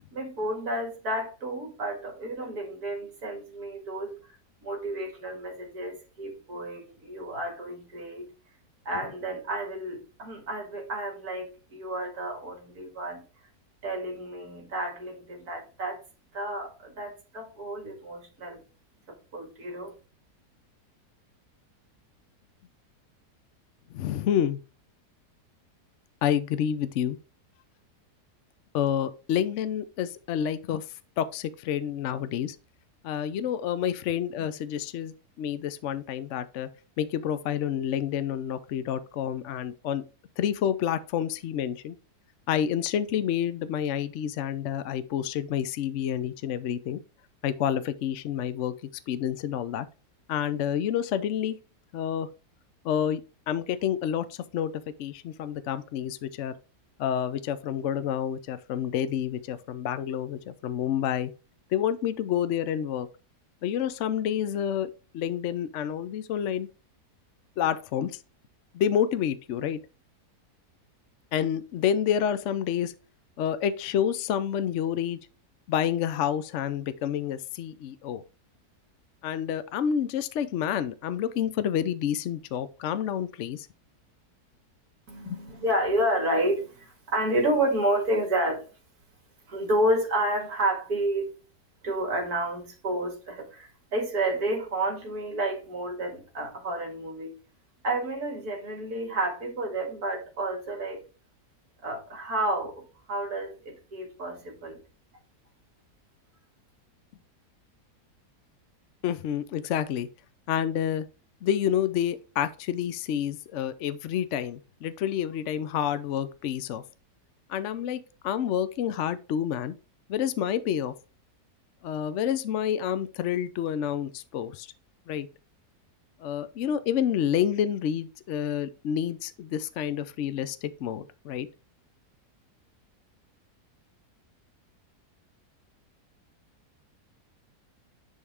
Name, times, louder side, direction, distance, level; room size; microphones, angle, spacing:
voice 1, 0.0-8.3 8.9-13.2 13.8-16.0 16.3-18.6 19.1-19.9 85.1-88.7 89.5-91.3 91.8-97.3 97.8-101.0 101.8-104.8, right 1 dB, 65° right, 2.4 m, -30 dB
voice 2, 23.9-24.6 26.2-27.2 28.7-30.9 31.2-32.6 33.0-36.7 37.0-40.0 40.4-42.0 42.5-47.0 47.4-48.7 49.1-49.9 50.3-51.6 51.9-52.3 52.8-53.2 53.5-56.5 57.0-61.3 61.7-63.1 63.6-64.9 65.1-66.7 67.6-68.1 68.7-69.8 71.3-72.9 73.4-75.2 75.7-78.2 79.2-83.7 85.2-85.4 109.0-110.1 110.5-111.1 111.4-116.8 117.5-119.8 120.1-120.9 121.8-124.7 125.1-125.3 126.2-131.5, left 9 dB, 65° left, 0.7 m, -29 dB
10.5 x 3.7 x 3.4 m
omnidirectional pair, 1.8 m